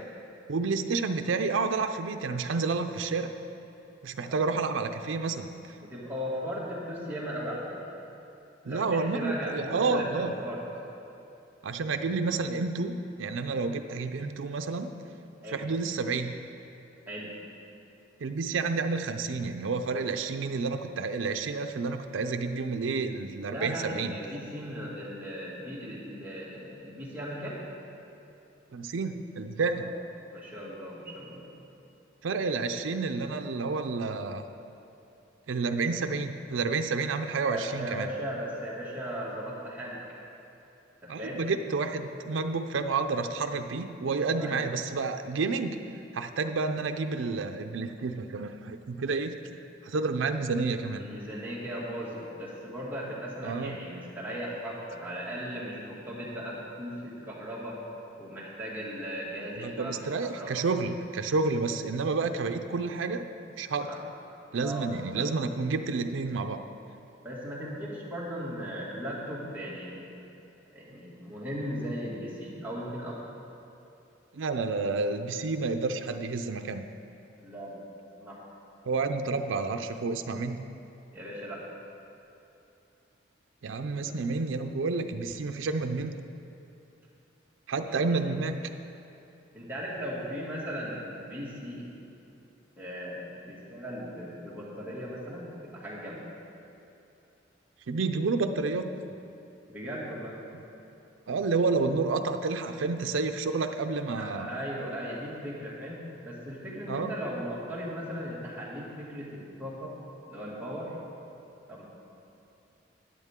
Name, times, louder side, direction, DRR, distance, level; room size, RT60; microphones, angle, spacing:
voice 1, 0.5-3.3 4.0-5.5 8.7-10.3 11.6-14.9 15.5-16.3 18.2-24.1 28.7-29.9 32.2-34.4 35.5-38.1 41.1-45.8 46.1-49.4 49.8-51.0 53.4-53.8 59.6-63.2 63.6-63.9 64.5-66.7 74.3-76.8 78.9-80.6 83.6-86.1 87.7-88.6 97.9-99.1 101.3-104.6 106.9-107.1, right 4 dB, 85° right, 7 dB, 0.5 m, -30 dB
voice 2, 5.8-7.7 8.6-10.6 15.4-15.6 17.1-17.3 23.4-27.6 29.8-29.9 30.3-31.5 35.8-36.0 37.5-40.0 41.0-41.4 44.3-44.6 51.0-57.8 58.2-60.9 63.8-64.0 64.6-65.3 67.2-69.9 70.7-73.2 77.4-77.8 78.2-78.4 81.1-81.6 83.9-84.2 87.8-88.2 89.5-91.8 92.8-96.2 99.7-100.4 104.1-106.0 106.2-109.9 110.3-110.9 111.7-111.8, equal, 10° right, -7 dB, 2.2 m, -37 dB
13.5 x 9.5 x 3.7 m, 2.9 s
head